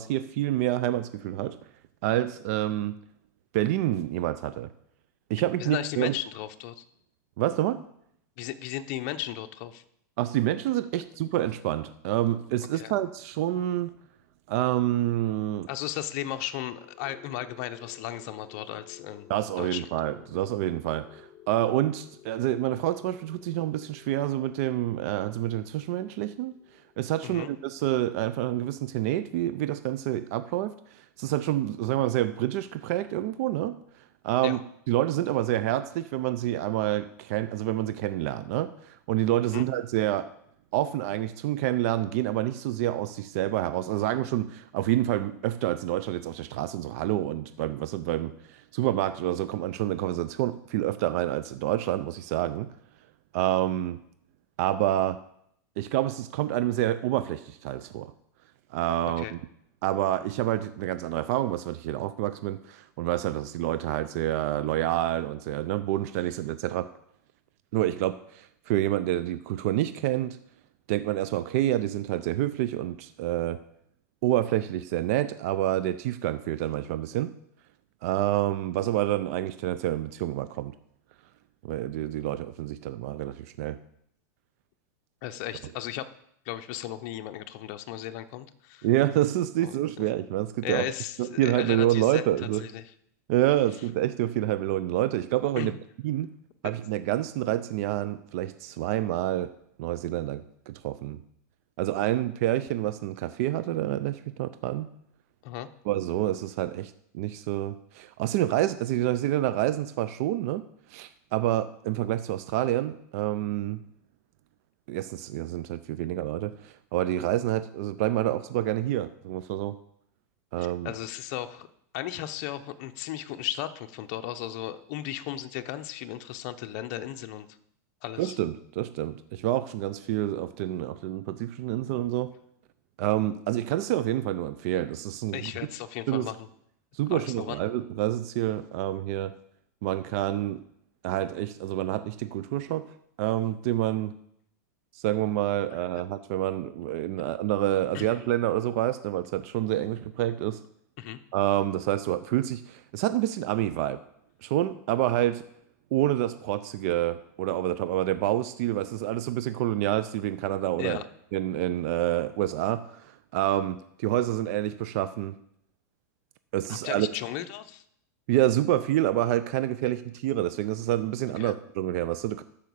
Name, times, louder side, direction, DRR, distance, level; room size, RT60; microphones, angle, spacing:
voice 1, 0.0-1.6 2.0-3.0 3.5-4.7 5.3-6.1 7.4-7.8 10.2-13.9 14.5-15.7 19.3-26.6 27.0-33.8 34.2-40.3 40.7-52.7 53.3-54.0 54.6-55.2 55.8-58.1 58.7-59.4 59.8-66.9 67.7-70.4 70.9-73.6 74.2-77.3 78.0-80.7 81.6-83.8 88.8-90.9 91.2-92.7 93.3-95.7 96.0-96.3 96.6-99.5 99.8-101.2 101.8-104.9 105.9-113.8 114.9-119.8 120.5-120.9 128.2-132.3 133.0-135.5 136.1-136.3 136.9-139.4 139.8-140.6 141.0-142.9 143.2-144.1 144.9-150.6 151.3-154.0 154.4-155.5 155.9-161.0 161.3-165.4 166.5-167.1 168.3-172.4, right 14 dB, 55° right, 13 dB, 0.5 m, -28 dB
voice 2, 5.6-6.8 8.4-9.8 12.7-12.9 15.7-19.3 19.6-19.9 27.2-27.5 34.4-34.6 39.5-39.6 59.2-59.3 85.2-86.1 86.5-88.9 89.6-89.8 90.6-92.2 92.6-92.8 95.6-95.7 105.4-105.7 120.6-121.7 121.9-127.5 128.0-128.4 135.3-136.5 137.1-137.6 147.9-148.1 151.0-151.2 160.8-161.0 166.7-167.8 171.4-171.5, left 12 dB, 50° left, 8 dB, 0.8 m, -35 dB
sound 1, 16.5-30.4, left 10 dB, 30° left, 1.6 m, -54 dB
12.5 x 5.0 x 7.1 m, 0.72 s
supercardioid pair, 150°, 10 cm